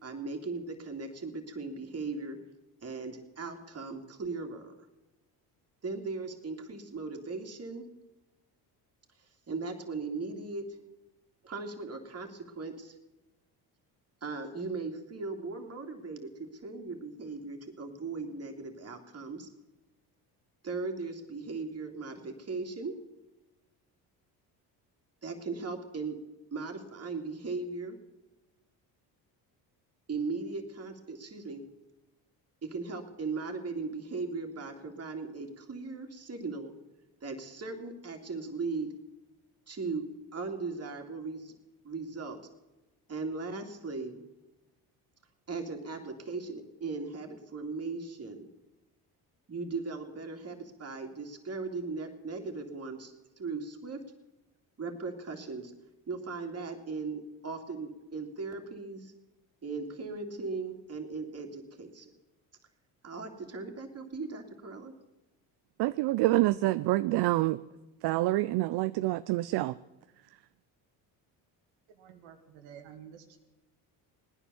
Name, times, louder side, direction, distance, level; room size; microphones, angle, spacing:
voice 1, 0.0-2.4 2.8-4.7 5.8-7.9 9.5-10.7 11.4-13.0 14.2-19.5 20.6-22.9 25.2-26.2 26.5-28.0 30.1-31.7 32.6-36.7 37.2-38.9 39.7-41.5 41.8-42.4 43.1-44.2 45.5-48.5 49.5-54.0 54.8-55.7 56.1-59.1 59.6-62.1 63.0-64.9, right 4 dB, 35° right, 2.8 m, -38 dB
voice 2, 65.8-67.6 68.0-69.8, right 17 dB, 65° right, 0.5 m, -27 dB
voice 3, 71.9-73.4, right 8 dB, 85° right, 1.9 m, -51 dB
18.5 x 10.0 x 7.0 m
supercardioid pair, 75°, 44 cm